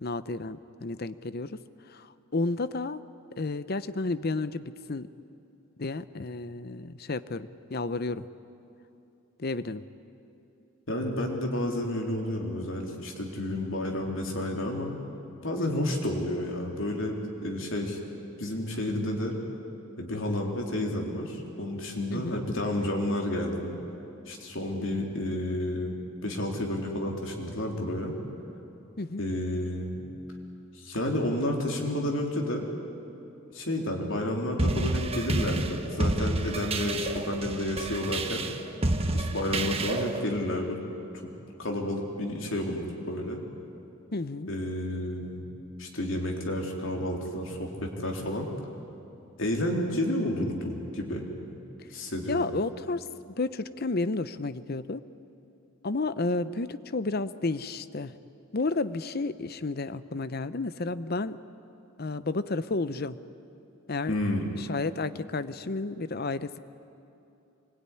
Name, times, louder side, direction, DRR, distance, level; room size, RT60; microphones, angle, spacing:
voice 1, 0.0-1.6 1.9-3.0 3.4-5.1 5.8-8.3 9.4-9.8 15.6-15.9 22.1-22.3 29.0-29.2 44.1-44.5 52.3-53.1 53.4-55.0 55.8-58.1 58.5-61.4 62.0-63.2 63.9-64.2 64.6-66.6, left 3 dB, 50° left, 14 dB, 0.8 m, -31 dB
voice 2, 10.9-14.9 15.4-17.1 17.4-18.0 18.4-19.4 20.0-23.8 24.3-25.9 26.2-28.2 29.2-30.1 30.8-32.6 33.5-38.4 39.1-40.8 41.2-41.3 41.6-43.4 44.5-45.4 45.8-48.5 49.4-51.6 51.9-52.5 64.1-64.5, left 1 dB, 70° left, 1 dB, 3.8 m, -31 dB
sound 1, 34.6-40.2, right 2 dB, 30° right, 1.2 m, -29 dB
25.0 x 21.5 x 10.0 m, 2.8 s
head